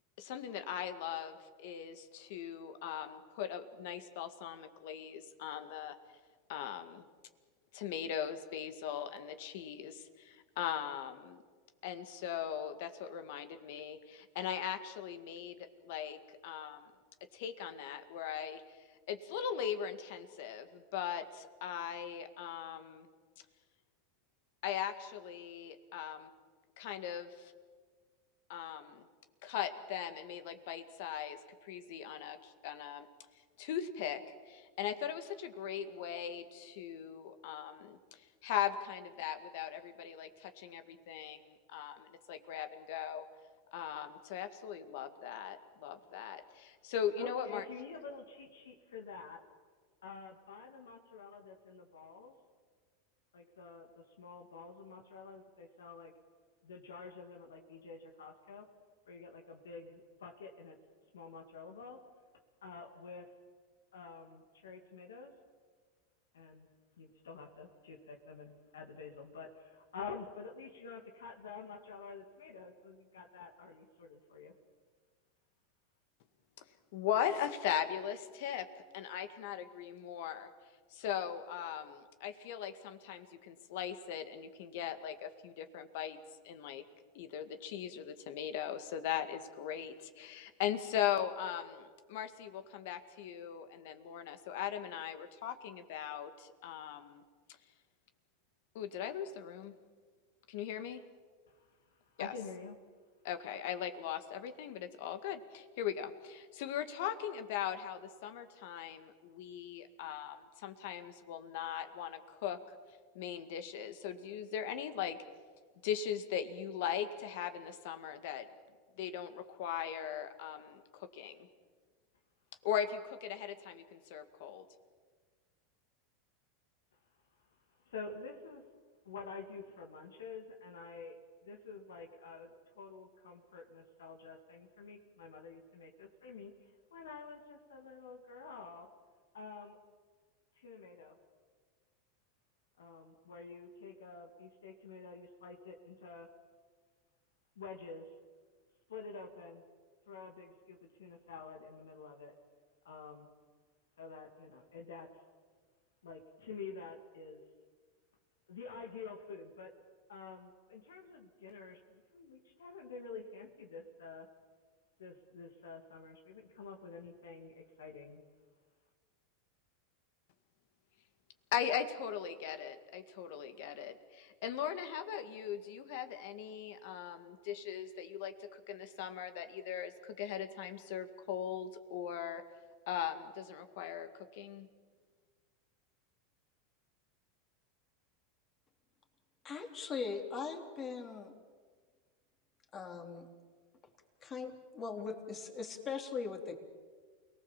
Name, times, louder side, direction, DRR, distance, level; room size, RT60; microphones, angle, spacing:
voice 1, 0.2-6.0 6.5-7.0 7.7-11.4 11.8-16.9 17.3-18.6 19.1-23.1 24.6-26.3 26.8-27.5 28.5-29.1 29.4-33.1 33.6-34.2 34.5-38.0 38.4-43.2 43.7-47.6 76.9-78.7 78.9-80.5 80.9-86.2 86.4-86.8 87.2-97.2 98.8-99.7 100.5-101.0 102.2-102.3 103.2-112.6 113.2-115.2 115.8-118.5 119.0-121.5 122.6-124.7 171.5-182.4 182.9-184.7, left 9 dB, 65° left, 10 dB, 2.0 m, -39 dB
voice 2, 47.2-49.4 50.0-52.3 53.3-56.1 56.6-58.7 59.0-60.8 61.1-62.0 62.6-63.3 63.9-65.3 66.3-66.7 67.0-74.5 101.5-102.8 127.8-128.6 129.0-138.9 139.3-139.8 140.6-141.2 142.8-146.3 147.6-148.1 148.9-149.6 150.1-152.3 152.8-153.3 154.0-155.1 156.0-157.4 158.5-159.7 160.1-164.3 165.0-168.2, left 5 dB, 85° left, 4 dB, 2.5 m, -49 dB
voice 3, 189.4-191.3 192.7-193.3 194.2-196.6, left 5 dB, 35° left, 3 dB, 3.7 m, -40 dB
28.5 x 19.0 x 7.5 m, 1.5 s
hypercardioid pair, 100°, 0 cm